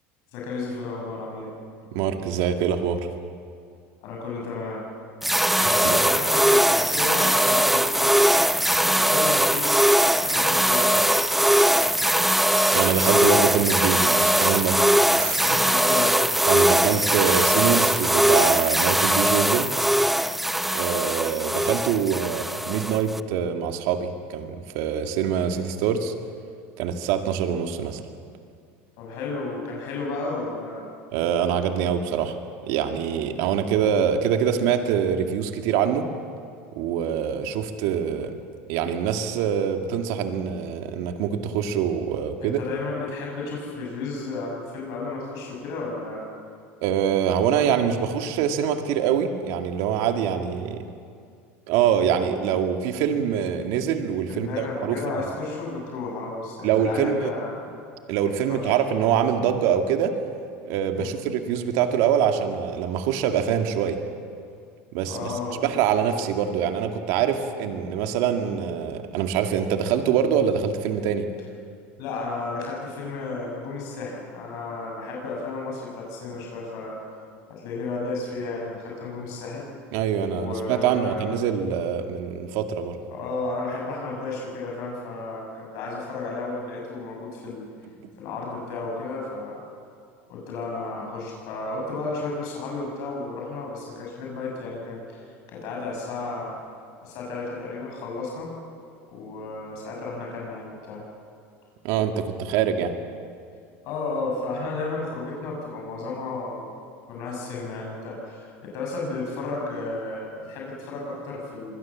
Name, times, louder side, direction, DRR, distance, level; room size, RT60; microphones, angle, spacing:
voice 1, 0.3-1.5 4.0-4.8 5.5-8.2 8.7-9.7 10.1-11.1 15.4-16.2 29.0-30.9 42.4-46.3 54.3-57.7 58.3-58.8 60.9-61.1 65.1-65.7 72.0-77.0 77.5-79.7 80.3-81.2 83.1-87.7 88.2-89.6 90.3-95.0 95.5-96.5 97.0-98.5 99.1-101.0 103.8-106.7 107.1-111.8, left 3 dB, 65° left, -2 dB, 6.5 m, -33 dB
voice 2, 1.9-3.1 5.6-6.0 12.7-14.8 15.2-15.6 16.4-19.7 20.7-26.1 26.8-28.0 31.1-32.4 32.6-36.1 36.8-38.3 38.7-42.6 46.8-50.8 51.7-55.0 56.6-57.3 58.1-60.2 60.6-64.0 64.9-65.3 65.6-71.3 79.9-83.0 101.8-102.9, right 8 dB, 70° right, 5 dB, 2.2 m, -24 dB
sound 1, 5.2-23.2, equal, 5° right, 0.6 m, -20 dB
25.0 x 21.0 x 7.4 m, 2.3 s
supercardioid pair, 100°, 7 cm